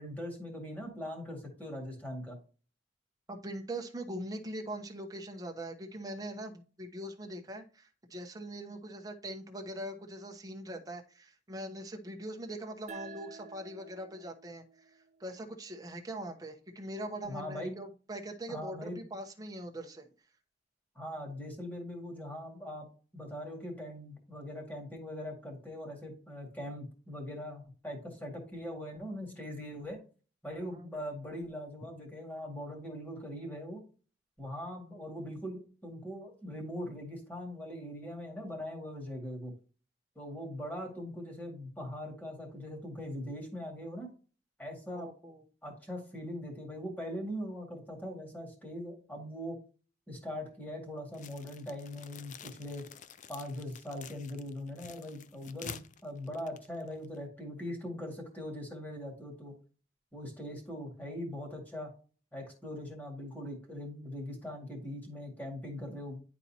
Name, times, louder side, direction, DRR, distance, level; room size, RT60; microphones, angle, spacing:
voice 1, 0.0-2.4 17.2-17.8 18.5-19.0 21.0-22.9 23.1-30.0 30.4-33.8 34.4-39.5 40.2-44.1 44.6-45.1 45.6-49.6 50.1-52.9 53.3-59.5 60.1-61.9 62.3-66.2, left 1 dB, 10° left, 1 dB, 2.1 m, -41 dB
voice 2, 3.3-20.1 30.6-30.9 44.9-45.4, right 1 dB, 20° right, 3 dB, 0.9 m, -42 dB
sound 1, 12.9-16.1, right 5 dB, 40° right, 0.4 m, -52 dB
sound 2, 51.1-57.2, left 7 dB, 45° left, 0.4 m, -49 dB
10.5 x 4.1 x 2.9 m, 0.38 s
head